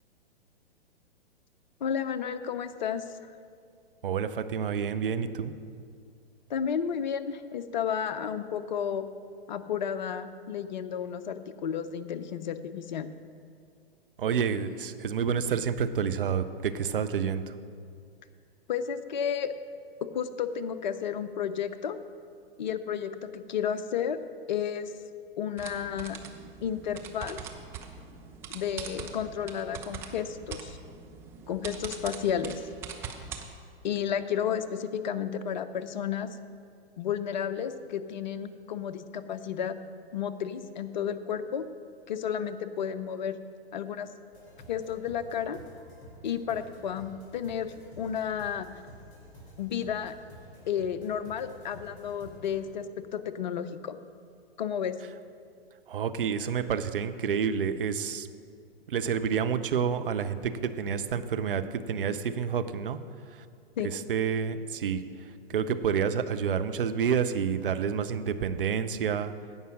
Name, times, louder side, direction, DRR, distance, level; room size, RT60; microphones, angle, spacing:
voice 1, 1.8-3.0 6.5-9.1 9.5-13.1 18.7-19.5 20.0-22.0 22.6-24.2 24.5-24.9 25.4-26.2 26.6-27.4 28.5-30.8 31.5-32.6 33.8-36.4 37.0-39.8 40.1-41.7 42.1-43.4 43.7-44.1 44.7-45.6 46.2-48.7 49.6-50.1 50.7-54.0 54.6-55.0 63.8-64.0, left 8 dB, 50° left, 11 dB, 0.6 m, -32 dB
voice 2, 4.0-5.5 14.2-17.4 55.9-58.3 58.9-63.0 63.8-65.0 65.5-69.3, right 7 dB, 60° right, 9 dB, 0.7 m, -29 dB
sound 1, 25.6-33.4, right 7 dB, 10° right, 0.4 m, -43 dB
sound 2, 44.3-52.7, equal, 25° left, 3.3 m, -51 dB
16.0 x 5.5 x 6.2 m, 2.3 s
figure-of-eight pair, 110°, 30 cm